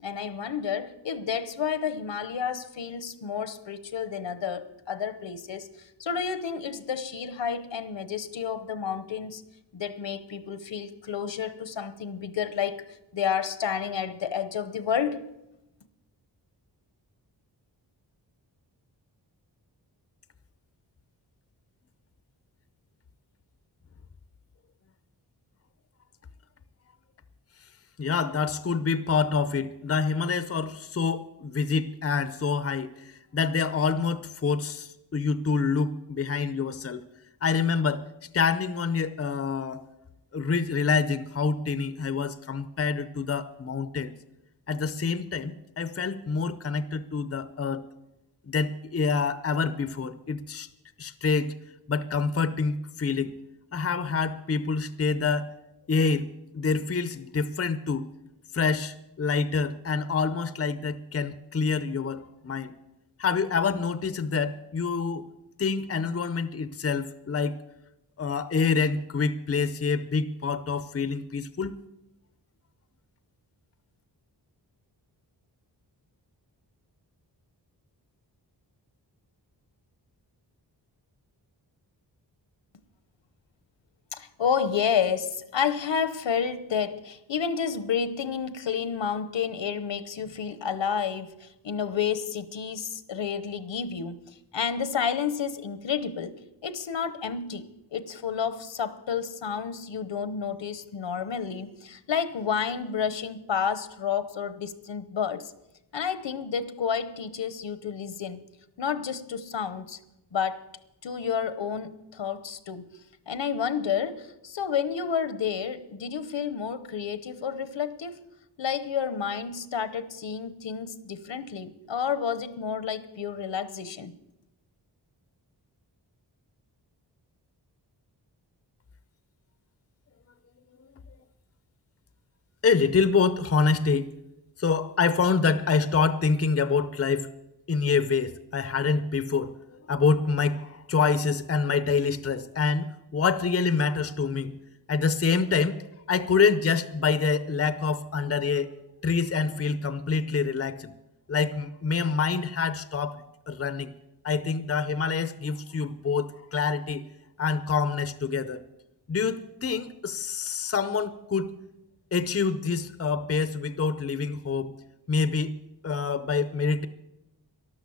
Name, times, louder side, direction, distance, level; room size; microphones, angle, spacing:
voice 1, 0.0-9.4 9.7-15.3 84.1-94.2 94.5-96.4 96.6-97.7 97.9-105.5 105.9-108.5 108.8-110.0 110.3-110.6 111.0-112.9 113.3-118.1 118.6-124.1, left 7 dB, 80° left, 1.0 m, -30 dB
voice 2, 28.0-32.9 33.3-37.0 37.4-38.0 38.3-39.9 40.3-44.1 44.7-47.9 48.5-50.7 51.0-51.5 51.9-53.3 53.7-55.5 55.9-58.1 58.5-62.7 63.2-65.2 65.6-67.6 68.2-71.8 132.6-134.1 134.6-137.3 137.7-139.5 139.9-144.6 144.9-148.7 149.0-150.9 151.3-153.2 153.5-153.9 154.2-157.0 157.4-158.6 159.1-161.5 162.1-164.7 165.1-165.6 165.8-166.9, left 5 dB, 35° left, 0.6 m, -26 dB
13.0 x 11.5 x 7.1 m
wide cardioid pair, 120°, 44 cm